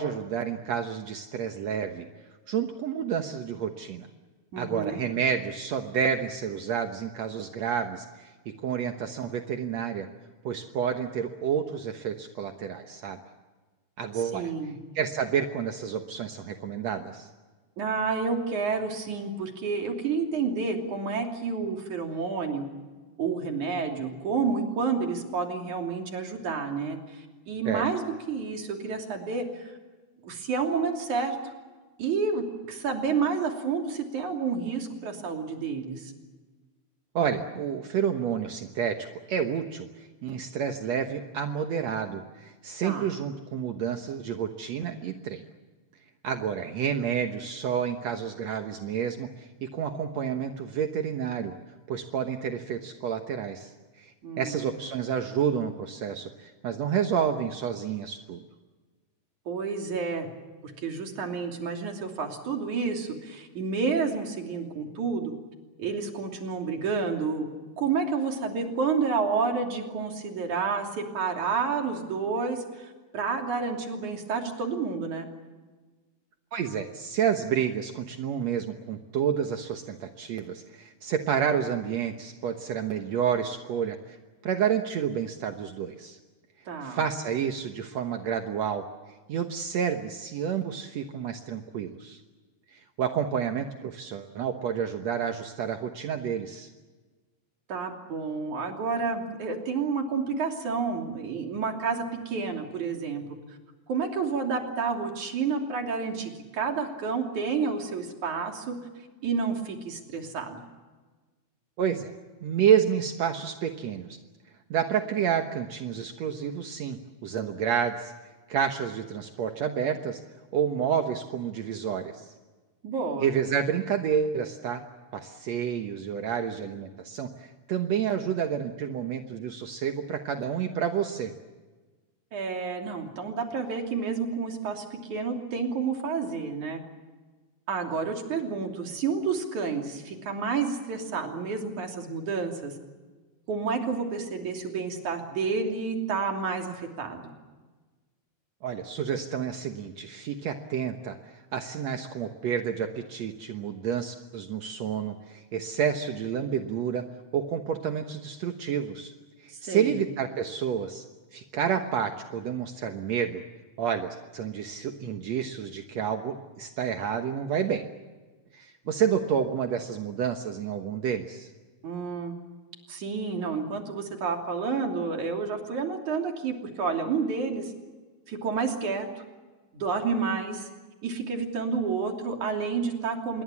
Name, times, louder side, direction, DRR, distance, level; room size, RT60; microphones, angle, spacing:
voice 1, 0.0-2.1 2.5-4.1 4.6-8.3 8.6-10.1 10.4-13.2 14.0-14.5 15.0-17.3 27.7-27.8 37.2-45.4 46.2-51.5 51.9-53.7 54.0-58.4 76.5-84.2 84.4-86.2 86.8-88.8 89.3-92.2 92.7-96.7 111.8-112.1 112.4-114.2 114.7-118.1 118.5-120.2 120.5-122.3 123.2-124.8 125.1-131.3 148.6-157.0 157.3-159.1 159.4-161.0 161.3-163.4 163.8-167.8 168.5-171.5, right 8 dB, 70° right, 5 dB, 2.3 m, -29 dB
voice 2, 4.5-5.0 14.3-14.8 17.8-22.7 23.2-27.2 27.5-28.0 28.3-29.8 30.2-31.5 32.0-36.1 42.8-43.1 54.2-54.7 59.5-60.3 60.8-65.3 65.8-67.5 67.8-75.3 86.7-87.0 97.7-103.2 103.9-108.8 109.2-110.6 122.8-123.3 132.3-136.8 137.7-142.7 143.5-147.2 159.7-160.0 171.8-172.4 172.9-177.7 178.3-179.1 179.7-180.7 181.0-183.4, right 5 dB, 85° right, 3 dB, 4.5 m, -30 dB
27.0 x 22.0 x 7.2 m, 1.3 s
omnidirectional pair, 3.4 m